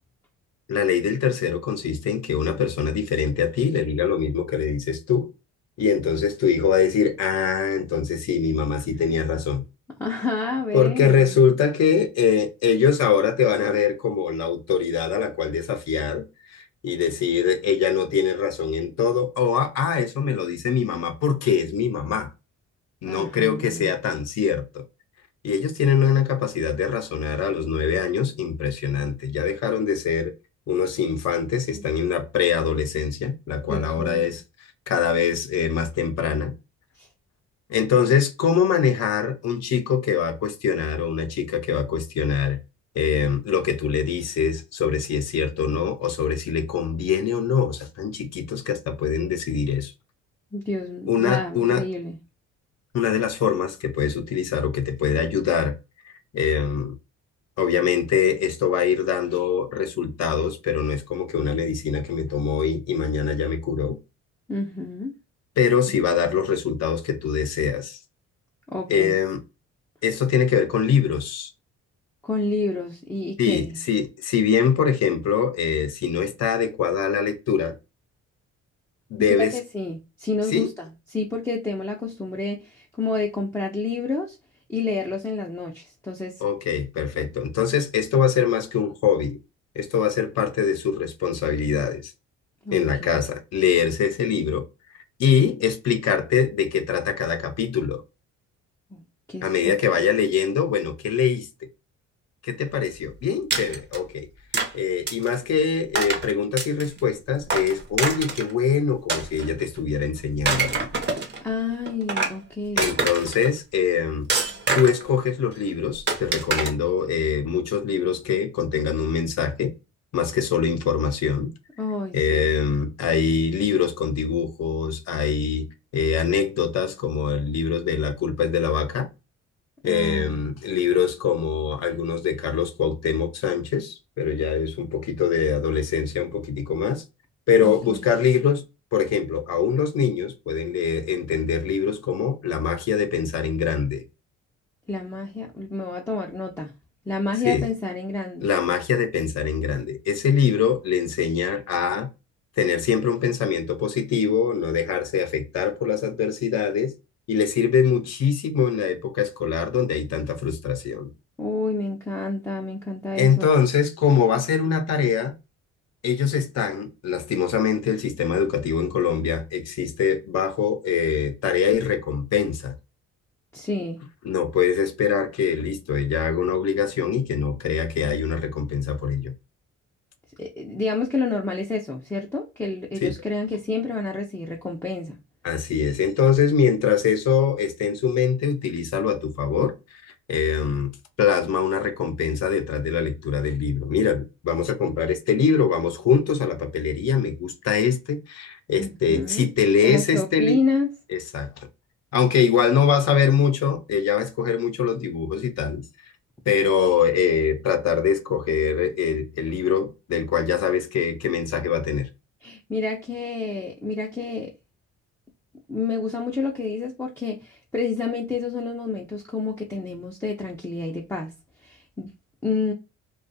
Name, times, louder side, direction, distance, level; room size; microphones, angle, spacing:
voice 1, 0.7-5.3 5.8-9.6 10.7-16.2 16.5-22.3 23.0-24.8 25.4-30.3 30.7-34.4 34.9-36.5 37.7-42.6 43.0-49.9 51.1-51.9 52.9-55.7 56.0-56.9 57.6-64.0 65.6-68.0 68.9-69.4 70.0-71.5 73.4-77.7 79.1-79.6 80.5-80.7 86.4-89.4 89.8-92.1 92.7-94.7 95.2-98.0 99.4-101.5 102.4-104.3 104.7-110.7 112.8-114.3 114.7-119.7 120.1-121.5 122.1-125.7 125.9-129.1 129.8-137.0 137.5-138.6 138.9-144.0 147.4-147.7 148.4-152.1 152.6-156.9 157.3-161.1 163.2-165.3 166.0-172.7 174.2-179.3 183.0-183.1 185.4-189.7 190.0-190.9 191.2-200.6 201.1-201.5 202.1-205.8 206.5-212.1, left 7 dB, 60° left, 0.6 m, -23 dB
voice 2, 10.0-11.4 23.1-23.9 31.7-31.9 33.7-34.3 37.0-37.1 50.5-52.2 64.5-65.1 68.7-69.1 72.2-73.8 79.5-84.4 84.7-86.4 87.1-87.3 92.6-93.1 98.9-99.0 99.3-100.0 111.4-112.9 121.8-122.5 129.8-130.5 137.6-138.1 144.9-146.7 147.1-148.5 161.4-163.5 173.5-174.0 180.4-185.1 198.8-199.5 199.8-200.9 212.4-214.5 215.7-221.3 221.6-222.1 222.4-222.7, left 4 dB, 10° left, 0.5 m, -29 dB
sound 1, 103.5-104.0 104.5-104.7 105.1-105.3 105.9-106.3 106.6-107.0 107.5-108.5 109.1-109.8 110.3-111.4 111.9-112.4 112.8-113.5 114.3-115.1 116.1-116.7, right 3 dB, 35° right, 0.7 m, -25 dB
2.4 x 2.3 x 2.6 m
cardioid pair, 90°, 30 cm